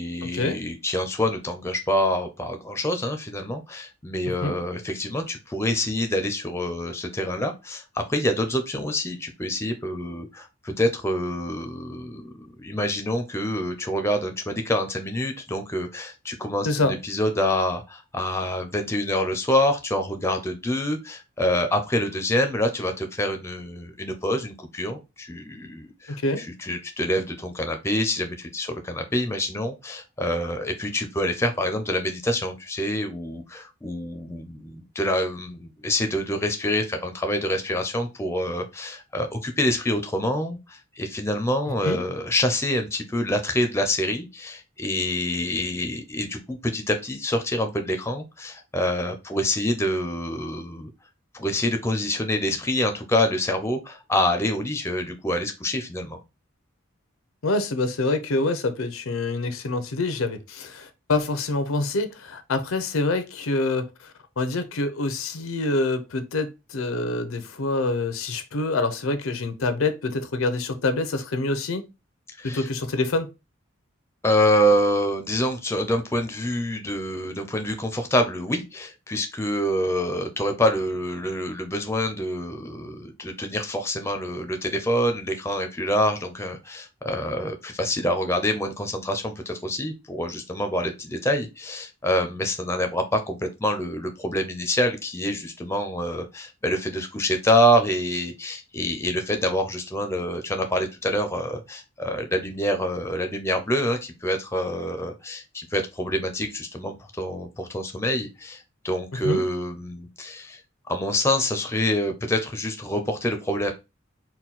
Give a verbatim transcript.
OK. qui en soi ne t'engage pas pas à grand chose, hein, finalement. Mais, Mmh mh. heu, effectivement, tu pourrais essayer d'aller sur, heu, ce terrain-là. Après, il y a d'autres options aussi. Tu peux essayer peu peut-être, heu, imaginons que, heu, tu regardes tu m'as dit quarante-cinq minutes, donc, heu, tu commences C'est ton ça. épisode à à vingt et une heures le soir, tu en regardes deux, heu, après le deuxième, là, tu vas te faire une, une pause, une coupure. Tu OK. tu tu tu te lèves de ton canapé, si jamais tu étais sur le canapé, imaginons, heu, et puis tu peux aller faire, par exemple, de la méditation, tu sais? Ou ou de la, hem, essayer de de respirer, faire un travail de respiration pour, heu heu, occuper l'esprit autrement et finalement, Mmh mh. heu, chasser un petit peu l'attrait de la série et et du coup, petit à petit, sortir un peu de l'écran, heu, pour essayer de pour essayer de conditionner l'esprit, en tout cas le cerveau, à aller au lit, heu, du coup, à aller se coucher, finalement. Ouais, c'est bah, c'est vrai que, ouais, ça peut être u une excellente idée, j'y avais pas forcément pensé. Après, c'est vrai que, on va dire qu'aussi, heu, peut-être, heu, des fois, heu, si je peux alors c'est vrai que j'ai une tablette, peut-être regarder sur tablette, ça serait mieux aussi? Plutôt que sur téléphone? Heu, disons que sur d'un point de vue de d'un point de vue confortable, oui, puisque, heu, tu aurais pas le le le besoin de de tenir forcément le le téléphone, l'écran est plus large donc, heu heu, plus facile à regarder, moins de concentration peut-être aussi pour, heu, justement voir les petits détails. Heu, mais ça n'enlèvera pas complètement le le problème initial qui est justement, heu, bah, le fait de se coucher tard et et et le fait d'avoir justement le tu en as parlé tout à l'heure, heu heu, la lumière, heu, la lumière bleue, hein, qui peut être, heu, qui peut être problématique justement pour ton pour ton sommeil. Donc, Mmh mh. hem, à mon sens, ça serait, heu, peut-être juste reporter le problème.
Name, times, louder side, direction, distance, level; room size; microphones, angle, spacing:
voice 1, 0.0-50.9 51.3-56.2 72.4-72.7 74.2-110.6 110.9-113.7, left 1 dB, 15° left, 0.5 m, -26 dB
voice 2, 57.4-64.1 64.4-71.8 72.4-73.3 109.2-109.4, left 2 dB, 90° left, 0.7 m, -26 dB
4.3 x 2.3 x 3.9 m
head